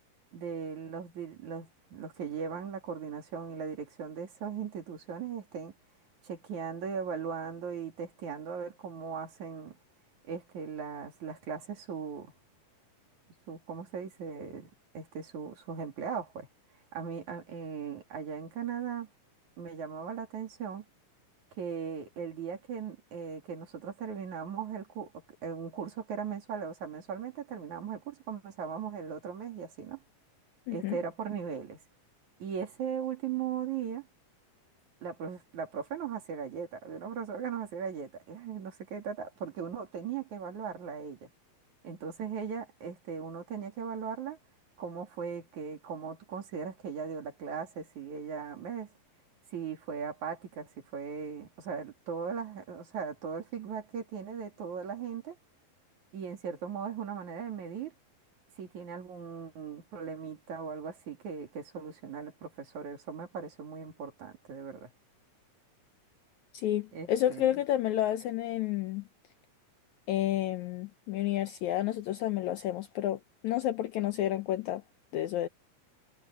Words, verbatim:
de los, di- los, los que llevan la coordinación y la dirección de esas instituciones estén chequeando y evaluando y testeando a ver cómo hacen este, las, las clases su, su, ¿cómo se dice? Este, su- sus empleados, pues. A mí, a- eh, allá en Canadá, me llamaba la atención que el día que, eh, que nosotros terminamos el cu- eh, un curso que era mensual, o sea, mensualmente terminábamos el curso, comenzábamos el otro mes y así, ¿no? Este Ujú. era por niveles. Y ese último día, la, prof- la profe nos hacía galleta, había una profesora que nos hacía galleta, y, ay, no sé qué, ta, ta, porque uno tenía que evaluarla a ella. Entonces ella, este, uno tenía que evaluarla cómo fue que, cómo tú consideras que ella dio la clase, si ella, ¿ves? Si fue apática, si fue, o sea, todas las, o sea, todo el feedback que tiene de toda la gente y en cierto modo es una manera de medir si tiene algún problemita o algo así que, que solucionar el profesor. Eso me pareció muy importante, de verdad. Sí, eso Este, creo que también lo hacen en, en mi universidad, nosotros también lo hacemos, pero no sé por qué no se dieron cuenta de eso.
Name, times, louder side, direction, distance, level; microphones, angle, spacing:
voice 1, 0.3-5.7 6.2-9.8 10.3-12.3 13.5-14.7 14.9-16.5 16.9-19.1 19.6-20.9 21.6-25.1 25.4-30.0 30.7-31.8 32.4-34.1 35.0-41.3 41.8-44.4 44.8-48.9 49.5-55.4 56.1-57.9 58.6-64.9 66.9-67.6, right 7 dB, 55° right, 3.9 m, -38 dB
voice 2, 30.7-31.0 66.5-69.0 70.1-74.8 75.1-75.5, left 13 dB, 75° left, 1.8 m, -30 dB
omnidirectional pair, 4.0 m